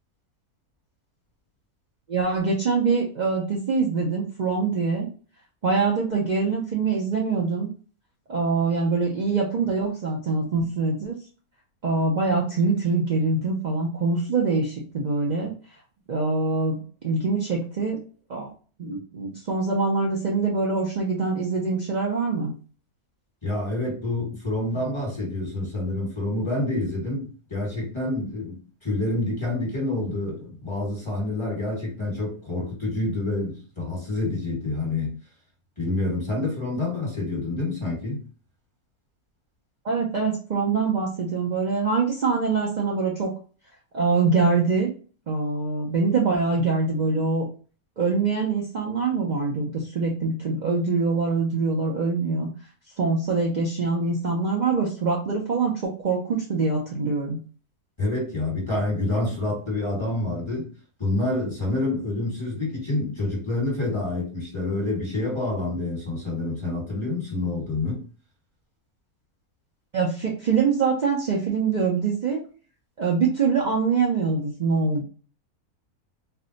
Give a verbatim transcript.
Ya geçen bir e, dizi izledim From diye. Bayağıdır da gerilim filmi izlemiyordum. E, yani böyle iyi yapım da yok zaten uzun süredir. E, bayağı tril tril gerildim falan. Konusu da değişikti böyle. E, ilgimi çekti. E, Son zamanlarda senin de böyle hoşuna giden izlediğin bir şeyler var mı? Ya evet, bu From'dan bahsediyorsun sanırım. From'u ben de izledim. Gerçekten e, tüylerim diken diken oldu. Bazı sahneler gerçekten çok korkutucuydu ve rahatsız ediciydi. Hani bilmiyorum. Sen de From'dan bahsediyordun değil mi sanki? Evet, evet, From'dan bahsediyorum. Böyle hangi sahneler sana böyle çok e, gerdi? E, Beni de bayağı gerdi böyle o ölmeyen insanlar mı vardı orada sürekli bir türlü öldürüyorlar, öldürüyorlar, ölmüyor. Sonsuza dek yaşayan insanlar var böyle suratları falan çok korkunçtu diye hatırlıyorum. Evet ya, bir tane gülen suratlı bir adam vardı. Bunlar sanırım ölümsüzlük için çocuklarını feda etmişler. Öyle bir şeye bağlandı en son sanırım. Sen hatırlıyor musun ne olduğunu? Ya fi- film zaten şey film diyorum dizi e, bir türlü anlayamıyoruz ne oldu.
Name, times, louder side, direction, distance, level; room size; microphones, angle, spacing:
voice 1, 2.1-5.1 5.6-7.7 8.3-11.2 11.8-15.5 16.1-18.0 18.3-18.5 18.8-22.5 39.8-43.3 43.9-44.9 45.3-47.4 48.0-52.5 53.0-57.4 69.9-72.4 73.0-75.0, right 4 dB, 70° right, 0.4 m, -24 dB
voice 2, 23.4-35.1 35.8-38.2 58.0-60.7 61.0-68.0, left 2 dB, 20° left, 1.2 m, -27 dB
2.6 x 2.1 x 3.8 m
omnidirectional pair, 1.6 m